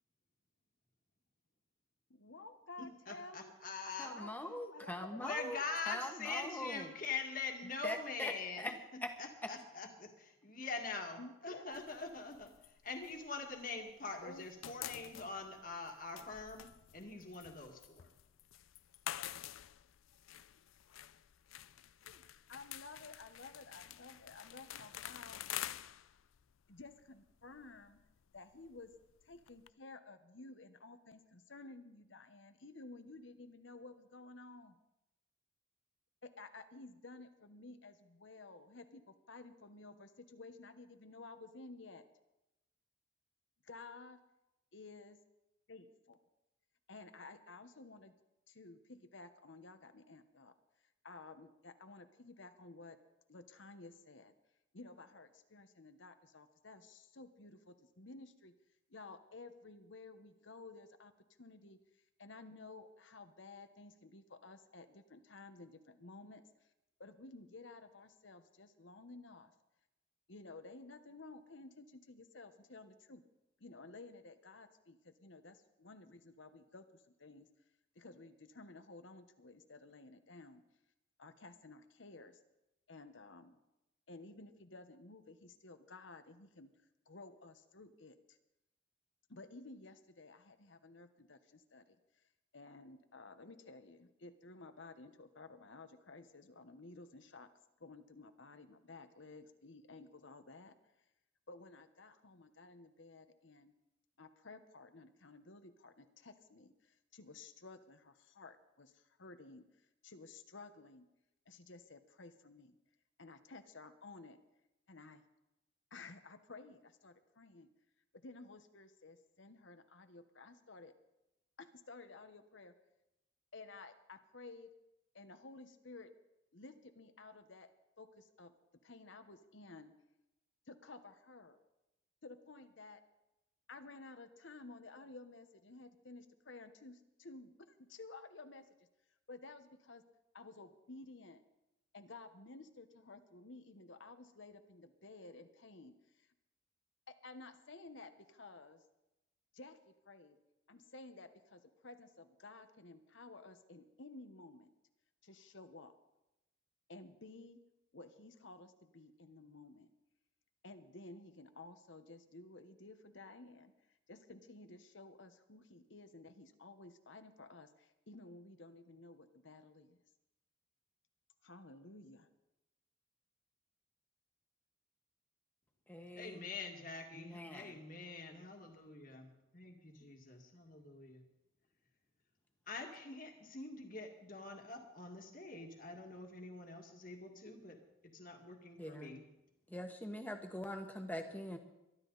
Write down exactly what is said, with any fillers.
Won't God tell? Come on, come on. Where God come sends on. You, can't let no man, you know. And he's one of the named partners. There's four names on uh, our firm, and he's one of those four. I love it. I love it. I love it. I love how God just confirmed that he was taking care of you in all things concerning you, Diane, even when you didn't even know what was going on. I, I, he's done it for me as well. I had people fighting for me over a situation I didn't even know I was in yet. God is faithful. And I, I also wanted to piggyback on, y'all got me amped up. Um, I want to piggyback on what LaTanya said, you know, about her experience in the doctor's office. That is so beautiful. This ministry, y'all, everywhere we go, there's opportunity. And I know how bad things can be for us at different times and different moments. But if we can get out of ourselves just long enough, you know, there ain't nothing wrong paying attention to yourself and telling the truth, you know, and laying it at God's feet. Because, you know, that's one of the reasons why we go through some things, because we determine to hold on to it instead of laying it down, or casting our cares. And, um, and even if he doesn't move it, he's still God, and he can grow us through it. But even yesterday, I had to have a nerve conduction study. And uh, let me tell you, it threw my body into a fibromyalgia crisis with all the needles and shocks going through my body, my back, legs, feet, ankles, all that. But when I got home, I got in the bed, and my prayer partner, an accountability partner, texted me. She was struggling. Her heart was hurting. She was struggling. And she just said, pray for me. And I texted her, I'm on it. And I, I, I prayed. I started praying. But then the Holy Spirit says, send her an audio prayer. I started, I started the audio prayer, and I, I prayed, and the Holy Spirit lifted me out of that focus of the pain I was in to cover her, to the point that I ran out of time on the audio message and had to finish the prayer in two, two, two audio messages. But that was because I was obedient, and God ministered to her through me, even though I was laid up in the bed in pain. I'm not saying that because Jackie prayed. I'm saying that because the presence of God can empower us in any moment to show up and be what he's called us to be in the moment. And then he can also just do what he did for Diane. Just continue to show us who he is and that he's always fighting for us, even when we don't even know what the battle is. Hallelujah. Amen, Jackie. Amen. Amen. Hallelujah. Thank you, Jesus. Hallelujah. I can't seem to get Dawn up on the stage. I don't know if anyone else is able to, but it's not working for Yeah. me. Yeah, she may have to go out and come back in.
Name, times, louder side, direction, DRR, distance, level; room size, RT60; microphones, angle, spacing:
voice 1, 2.1-3.5 4.1-4.3 4.7-5.5 11.2-11.8 14.2-14.5 22.0-22.2 22.5-25.7 26.7-28.0 28.3-28.9 29.2-34.8 36.2-42.0 43.6-44.2 44.7-45.2 45.7-46.2 46.9-48.1 48.5-50.5 51.0-53.0 53.3-54.3 54.7-58.5 58.9-61.1 61.4-61.8 62.2-66.4 67.0-69.5 70.3-73.2 73.6-77.5 77.9-80.6 81.2-82.4 82.9-83.6 84.1-86.7 87.1-88.4 89.3-92.0 92.5-97.5 97.8-100.7 101.5-103.7 104.2-111.0 111.5-112.8 113.2-114.4 114.9-115.2 115.9-117.7 118.1-120.9 121.6-122.7 123.5-124.7 125.1-126.1 126.5-128.5 128.8-129.9 130.7-131.6 132.2-133.0 133.7-138.9 139.3-140.0 140.3-141.4 141.9-146.3 147.1-148.8 149.5-150.4 150.7-154.7 155.2-155.9 156.9-157.6 157.9-159.9 160.6-170.0 171.4-172.3, left 3 dB, 70° left, 9 dB, 1.1 m, -54 dB
voice 2, 3.1-4.1 5.2-8.7 9.2-12.5 12.8-16.7 16.9-18.1 176.2-179.3 179.5-181.2 182.7-187.8 188.1-189.2, left 4 dB, 45° left, 3 dB, 1.9 m, -44 dB
voice 3, 4.0-6.9 7.8-8.7 9.0-9.1 9.4-9.5 175.9-176.4 177.1-177.8 188.8-189.1 189.7-191.6, left 1 dB, 10° left, 5 dB, 1.2 m, -43 dB
sound 1, 11.7-14.0 14.2-29.7, left 12 dB, 85° left, 0.4 m, -49 dB
22.5 x 12.0 x 4.0 m, 0.92 s
head